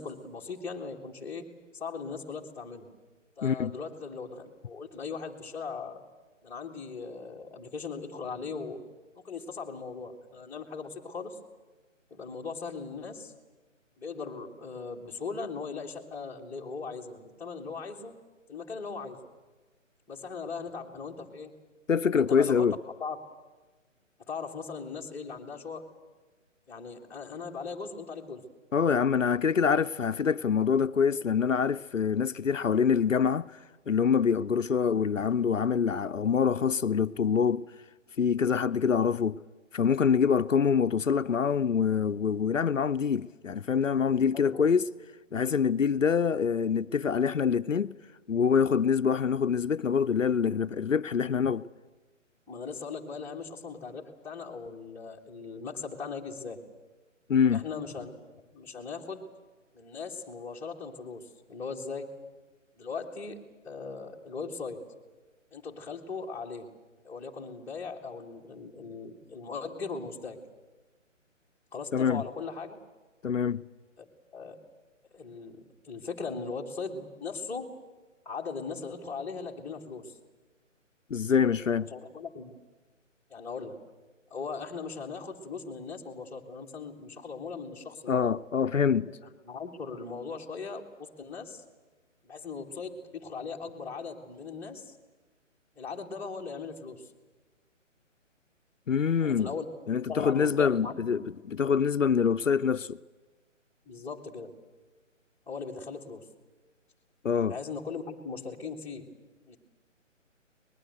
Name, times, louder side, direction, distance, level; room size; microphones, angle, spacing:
voice 1, 0.0-1.5 1.7-2.9 3.4-6.0 6.4-8.8 9.2-11.4 12.1-13.3 14.0-18.2 18.5-19.2 20.1-21.5 22.2-22.7 23.0-23.2 24.3-25.8 26.7-28.5 44.3-44.7 52.5-56.6 57.5-58.1 58.5-59.2 59.7-62.1 62.8-63.4 63.6-64.8 65.5-66.7 67.0-70.4 71.7-72.8 74.0-74.1 74.3-74.6 75.1-77.7 78.2-80.2 81.9-82.6 83.3-83.8 84.3-88.2 89.1-91.6 92.2-95.0 95.8-97.1 99.2-99.6 100.1-101.2 103.8-104.5 105.5-106.3 107.4-109.1 109.5-109.6, left 5 dB, 5° left, 1.7 m, -39 dB
voice 2, 3.4-3.7 21.9-22.8 28.7-33.6 33.9-37.7 38.2-39.4 39.7-44.9 45.3-48.0 48.3-51.7 57.3-57.6 71.9-72.3 73.2-73.6 81.1-81.9 88.1-89.1 98.9-99.5 99.9-103.0 107.2-107.5, left 6 dB, 80° left, 0.7 m, -25 dB
24.0 x 20.5 x 8.0 m
figure-of-eight pair, 140°, 38 cm